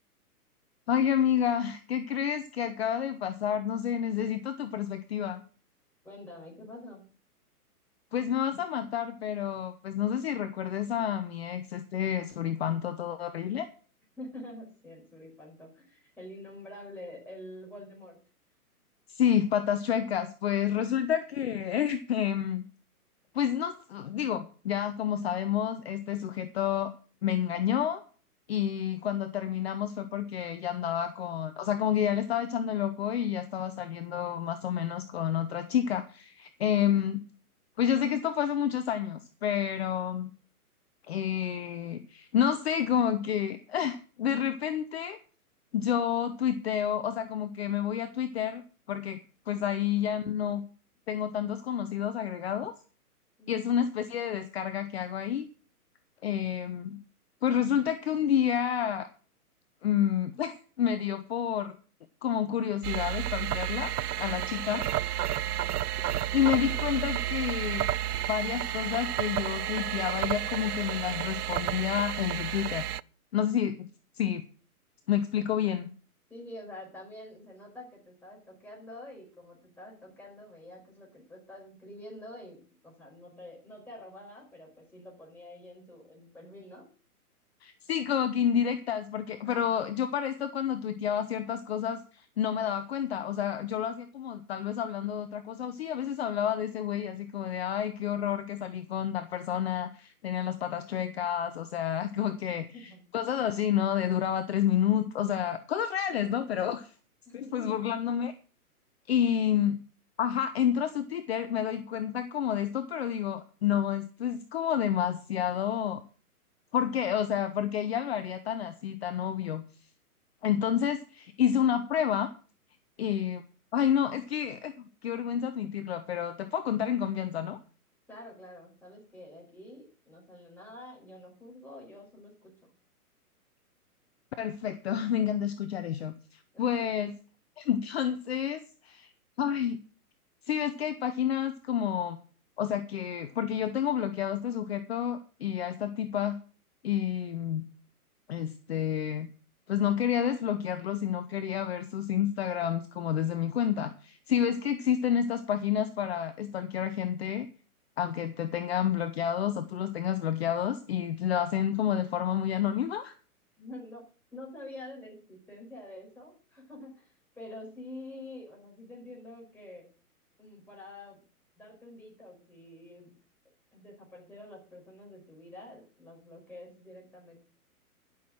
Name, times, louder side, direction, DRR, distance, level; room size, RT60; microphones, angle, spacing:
voice 1, 0.9-5.4 8.1-13.7 19.1-22.6 23.3-26.9 27.2-28.0 28.5-37.2 37.8-40.3 41.1-45.2 45.7-48.6 48.9-49.2 49.5-50.6 51.1-52.7 53.5-55.5 56.2-57.0 57.4-59.1 59.8-61.8 62.2-63.9 64.2-64.8 66.3-67.9 68.3-72.9 73.3-73.9 74.1-74.4 75.1-75.9 87.6-106.9 107.3-108.3 109.1-109.8 110.2-116.0 116.7-119.6 120.4-122.3 123.0-123.4 123.7-127.6 134.4-137.1 137.6-139.1 139.4-139.8 140.4-142.2 142.6-146.4 146.8-147.6 148.3-149.3 149.7-157.5 158.0-163.1, left 9 dB, 45° left, 10 dB, 0.9 m, -29 dB
voice 2, 6.0-7.0 14.2-18.2 53.4-53.7 66.3-66.9 76.3-86.9 89.4-89.8 102.5-103.3 107.2-107.8 128.1-132.7 136.5-136.9 163.6-164.0 164.3-169.9 170.4-171.2 171.5-173.1 173.7-177.4, left 1 dB, 5° left, -3 dB, 4.9 m, -47 dB
sound 1, 62.8-73.0, right 12 dB, 75° right, 0.6 m, -31 dB
12.0 x 6.3 x 7.5 m, 0.40 s
hypercardioid pair, 150°, 45 cm